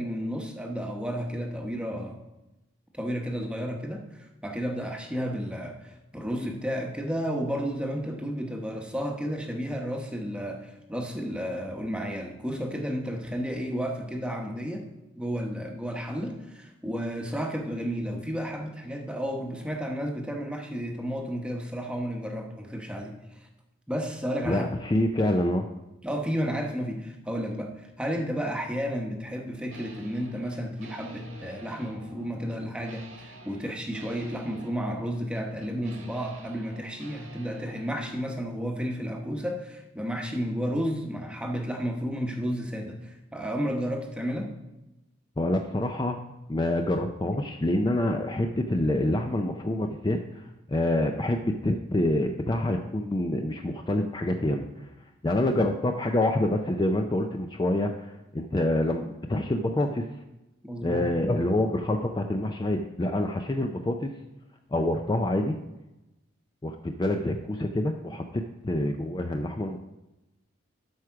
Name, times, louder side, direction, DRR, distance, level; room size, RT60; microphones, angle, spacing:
voice 1, 0.0-2.2 2.9-14.9 15.1-23.2 23.9-24.6 26.0-44.5 60.6-61.0, equal, 5° right, 2 dB, 0.9 m, -32 dB
voice 2, 24.4-25.7 45.4-46.2 46.5-54.9 55.2-60.0 60.8-64.1 64.7-65.6 66.6-69.8, left 1 dB, 20° left, 4 dB, 0.4 m, -27 dB
sound 1, 29.7-38.4, right 2 dB, 85° right, 1.7 m, -48 dB
12.0 x 4.9 x 4.7 m, 0.97 s
head